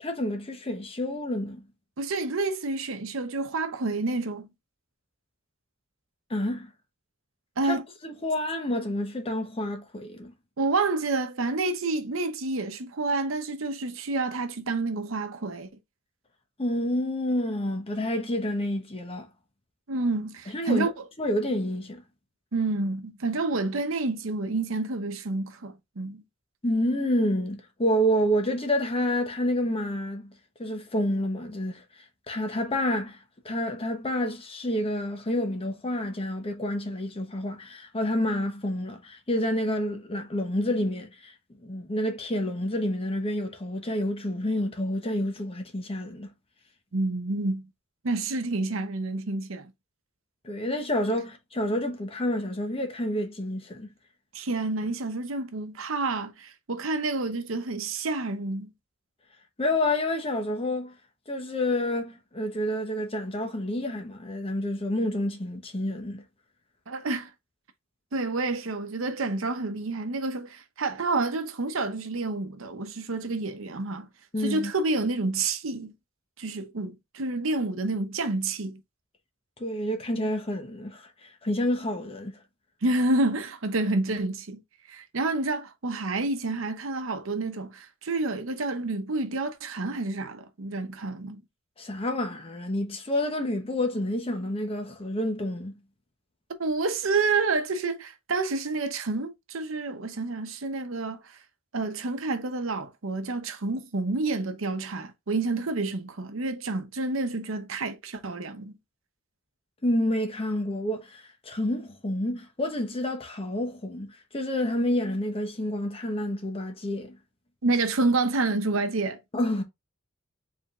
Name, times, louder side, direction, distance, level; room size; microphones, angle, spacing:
voice 1, 0.0-1.6 6.3-6.7 7.6-7.8 8.0-10.3 16.6-19.3 20.5-20.9 21.2-22.0 26.6-30.3 30.6-31.8 32.3-33.2 33.4-41.3 41.6-46.3 50.4-53.9 59.6-60.9 61.3-66.2 74.3-74.7 79.6-82.4 91.8-95.7 109.8-117.2 119.3-119.6, left 1 dB, 30° left, 0.8 m, -29 dB
voice 2, 2.0-4.5 7.6-7.8 10.6-15.7 19.9-20.9 22.5-26.2 46.9-47.6 48.0-49.7 54.3-58.7 66.9-67.3 68.1-74.1 74.4-75.9 76.4-78.8 82.8-84.6 84.9-91.4 96.6-101.4 101.7-108.8 117.6-119.2, right 3 dB, 80° right, 0.8 m, -29 dB
4.7 x 3.6 x 2.4 m
head